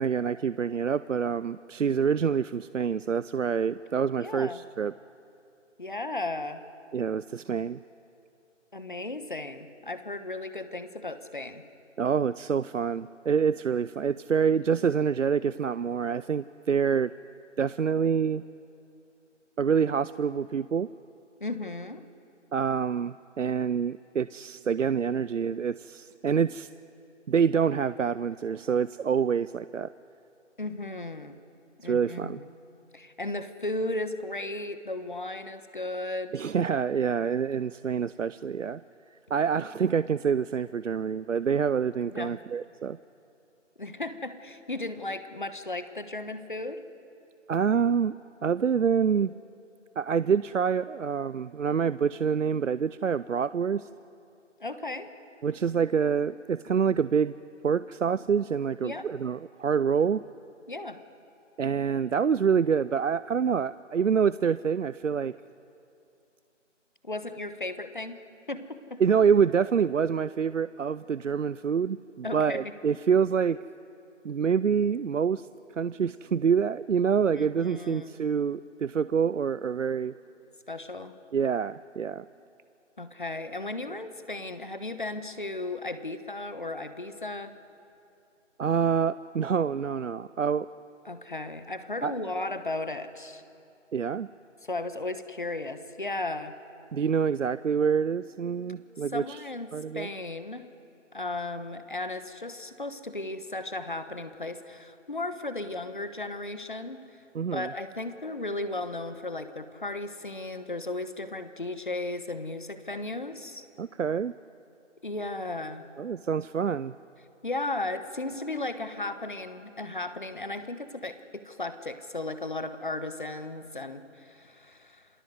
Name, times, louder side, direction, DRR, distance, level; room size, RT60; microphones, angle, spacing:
voice 1, 0.0-4.9 6.9-7.8 12.0-17.1 17.6-18.4 19.6-20.9 22.5-26.7 27.3-29.9 31.8-32.4 36.3-38.8 39.3-43.0 47.5-48.2 48.4-49.3 50.0-53.9 55.4-57.3 57.6-60.2 61.6-65.3 69.0-73.6 74.2-75.5 75.8-80.1 81.3-82.3 88.6-90.7 92.0-92.3 93.9-94.3 96.9-99.4 99.7-100.1 107.3-107.7 113.8-114.3 116.0-116.9, right 7 dB, 80° right, 17 dB, 0.6 m, -26 dB
voice 2, 4.2-4.6 5.8-6.6 8.7-11.6 21.4-22.0 30.6-31.4 31.8-32.4 32.9-36.5 39.5-39.6 42.1-42.4 43.8-46.8 54.6-55.1 58.8-59.1 60.7-61.0 67.0-68.2 68.5-69.0 72.2-72.7 77.3-78.2 80.7-81.1 83.0-87.5 91.0-93.4 94.6-96.6 99.1-100.7 101.1-107.2 107.5-113.6 115.0-115.8 117.4-125.1, left 2 dB, 40° left, 11 dB, 1.2 m, -35 dB
27.5 x 19.0 x 8.0 m, 2.6 s
figure-of-eight pair, 175°, 37 cm